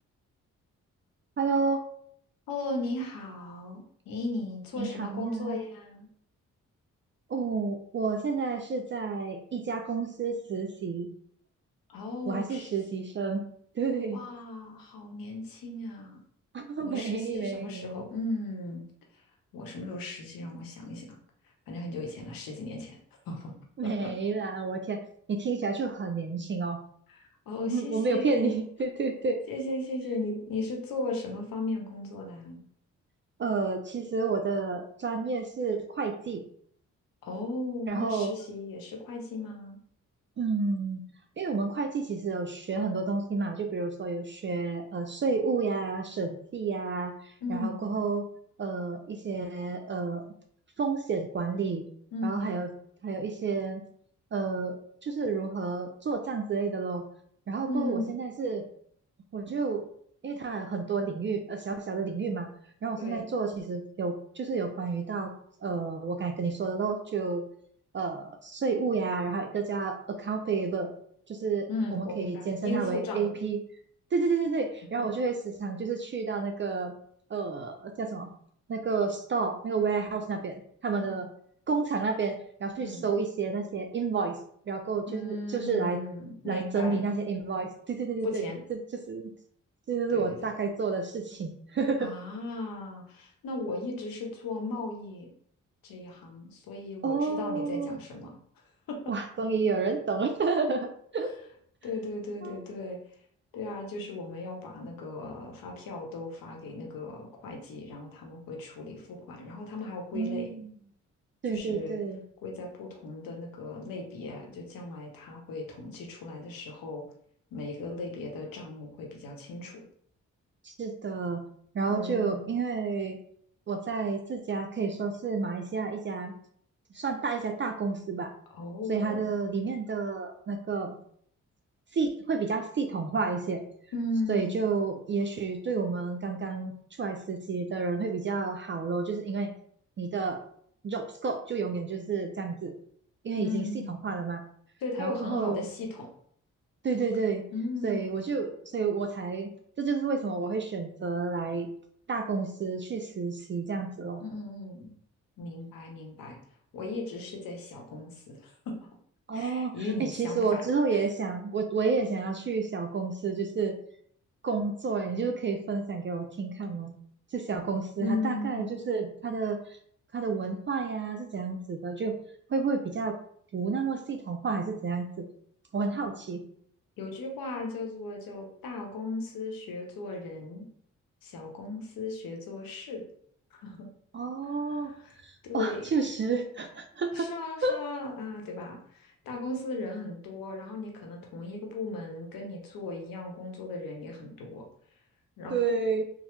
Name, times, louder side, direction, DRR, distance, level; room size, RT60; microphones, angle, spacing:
voice 1, 1.4-1.9 4.8-5.6 7.3-11.1 12.3-13.5 13.8-14.2 16.5-18.1 23.8-25.0 25.3-26.8 27.7-29.4 33.4-36.4 37.9-38.3 40.4-41.1 41.4-48.3 48.6-50.2 50.8-51.9 52.2-52.7 53.0-53.8 54.3-54.8 55.0-57.0 57.5-58.6 59.3-59.8 60.2-62.5 62.8-65.3 65.6-67.4 67.9-70.9 71.3-73.6 74.1-76.9 77.3-78.3 78.7-80.5 80.8-81.3 81.7-84.4 84.7-86.0 86.4-88.8 89.1-89.2 89.9-92.1 97.0-98.0 99.1-101.3 102.4-102.6 110.1-110.7 111.4-112.2 120.6-121.4 121.7-123.2 123.7-126.3 126.9-128.3 128.9-131.0 131.9-133.6 134.3-139.5 140.0-140.4 140.8-142.7 143.2-144.4 145.0-145.7 146.8-147.5 147.8-149.5 149.8-151.7 152.1-154.2 159.3-159.7 160.0-163.8 164.4-166.9 167.3-169.8 170.1-172.2 172.5-173.2 173.5-175.3 175.7-176.4 184.1-184.9 185.2-187.3 187.6-187.8 195.5-196.1, right 4 dB, 35° right, 5 dB, 0.4 m, -30 dB
voice 2, 2.5-6.1 11.9-12.8 14.1-16.2 16.8-18.8 19.5-21.2 21.7-23.0 23.3-23.5 23.8-24.1 27.2-28.6 29.5-32.6 37.2-39.8 47.4-48.0 52.1-52.6 57.7-58.1 63.0-63.3 71.7-73.4 75.0-75.1 81.0-81.3 82.8-83.1 85.1-87.0 88.2-88.6 90.1-90.5 92.0-95.3 95.8-98.4 98.9-99.0 101.8-103.0 103.5-110.5 111.5-112.0 112.4-117.0 117.5-119.8 121.9-122.5 128.5-129.3 133.9-134.6 143.3-144.0 144.8-146.1 147.5-148.2 154.2-154.9 155.4-156.4 156.7-158.7 159.3-160.6 160.9-161.0 168.0-168.8 177.0-180.7 181.2-183.0 183.5-183.9 184.7-185.2 185.4-185.9 187.1-194.6 195.4-195.6, left 2 dB, 75° left, 1 dB, 0.8 m, -36 dB
2.9 x 2.0 x 3.1 m, 0.64 s
supercardioid pair, 50°, 34 cm